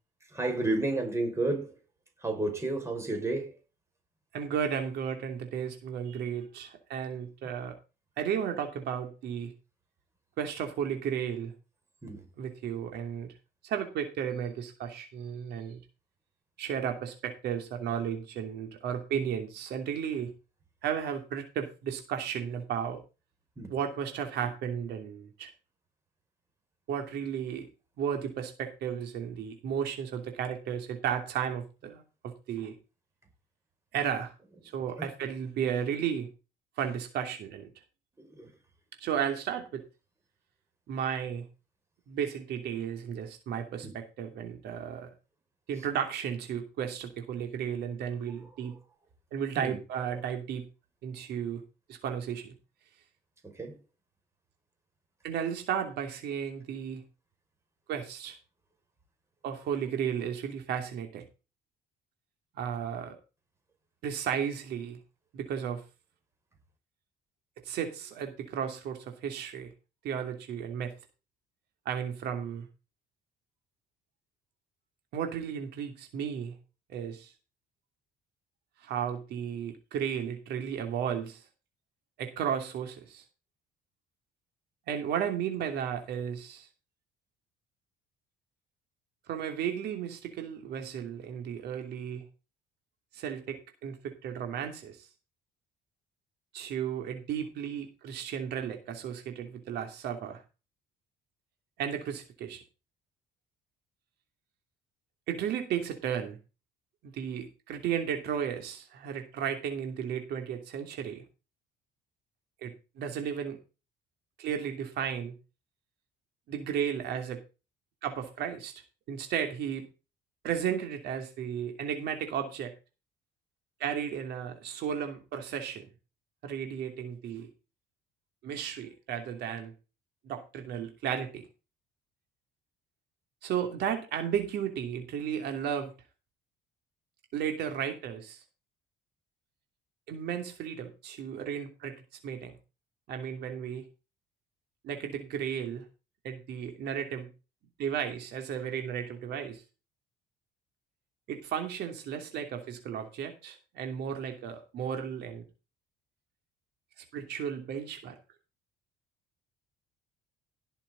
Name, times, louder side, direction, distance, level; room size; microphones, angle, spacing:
voice 1, 0.3-1.7 2.2-3.5 12.0-12.2 23.6-23.7 35.0-35.1 38.2-38.5 43.8-43.9 49.6-49.7 53.4-53.7, right 2 dB, 15° right, 5.5 m, -31 dB
voice 2, 4.3-7.7 8.2-9.5 10.4-11.5 12.4-13.3 13.6-15.8 16.6-20.3 20.8-23.0 23.7-25.5 26.9-27.7 28.0-32.7 33.9-34.3 34.7-36.3 36.8-37.7 39.0-39.8 40.9-41.5 42.1-45.1 45.7-48.8 49.3-50.6 51.0-51.6 51.9-52.5 55.2-57.0 57.9-58.4 59.4-61.2 62.6-63.2 64.0-65.0 65.3-65.8 67.6-69.7 70.0-70.9 71.8-72.7 75.1-76.5 76.9-77.3 78.8-81.4 82.2-83.2 84.9-86.7 89.3-92.3 93.1-95.1 96.5-100.4 101.8-102.6 105.3-106.4 107.0-111.2 112.6-113.6 114.4-115.3 116.5-117.4 118.0-118.7 119.1-119.9 120.4-122.7 123.8-125.8 126.4-127.5 128.4-129.7 130.2-131.5 133.4-135.9 137.3-138.4 140.1-141.9 142.2-142.5 143.1-143.9 144.8-145.9 146.2-147.3 147.8-149.6 151.3-155.4 157.0-158.2, right 8 dB, 75° right, 2.8 m, -34 dB
17.5 x 7.1 x 3.9 m
cardioid pair, 110°, 17 cm